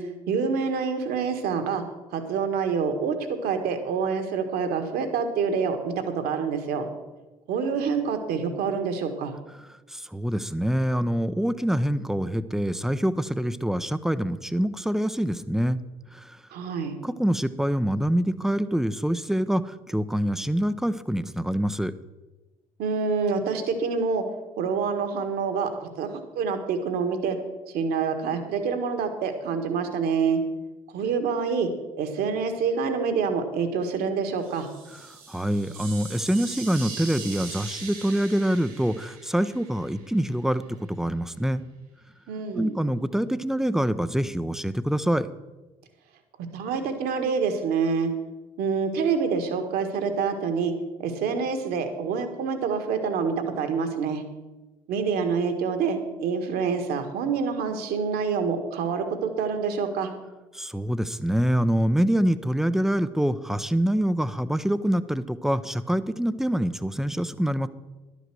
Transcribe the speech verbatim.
有名なインフルエンサーが活動内容を大きく変えて応援する声が増えたっていう例を見たことがあるんですよ。こういう変化ってよくあるんでしょうか？そうですね。あの、大きな変化を経て再評価される人は社会でも注目されやすいですね。はい。過去の失敗を学びに変えるというそういう姿勢が共感や信頼回復につながります。うーん、私的にもフォロワーの反応が温かくなっていくのを見て信頼が回復できるものだって感じましたね。こういう場合、エスエヌエス 以外のメディアも影響するんでしょうか？はい。あの、エスエヌエス 以外のテレビや雑誌で取り上げられると再評価が一気に広がるということがありますね。うん。何かあの具体的な例があればぜひ教えてください。具体的な例ですね。うん、テレビで紹介された後に エスエヌエス で応援コメントが増えたのを見たことありますね。メディアの影響でインフルエンサー本人の発信内容も変わることってあるんでしょうか？そうですね。あの、メディアに取り上げられると発信内容が幅広くなったりとか、社会的なテーマに挑戦しやすくなります。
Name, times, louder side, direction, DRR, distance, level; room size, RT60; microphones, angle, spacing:
voice 1, 0.0-1.8 2.1-3.2 3.4-6.9 7.5-9.3 16.5-17.0 22.8-24.3 24.6-26.1 26.4-27.4 27.7-30.4 30.9-31.7 32.0-34.7 42.3-42.7 46.5-48.1 48.6-50.7 51.0-54.2 54.9-60.1, right 5 dB, 60° right, 6 dB, 1.7 m, -26 dB
voice 2, 9.9-15.8 16.1-16.4 17.0-21.9 35.3-41.6 42.6-45.3 60.5-67.7, equal, ahead, 13 dB, 0.7 m, -25 dB
sound 1, 34.4-40.3, right 5 dB, 85° right, 3.9 m, -41 dB
11.5 x 8.3 x 6.2 m, 1.1 s
hypercardioid pair, 60°, 18 cm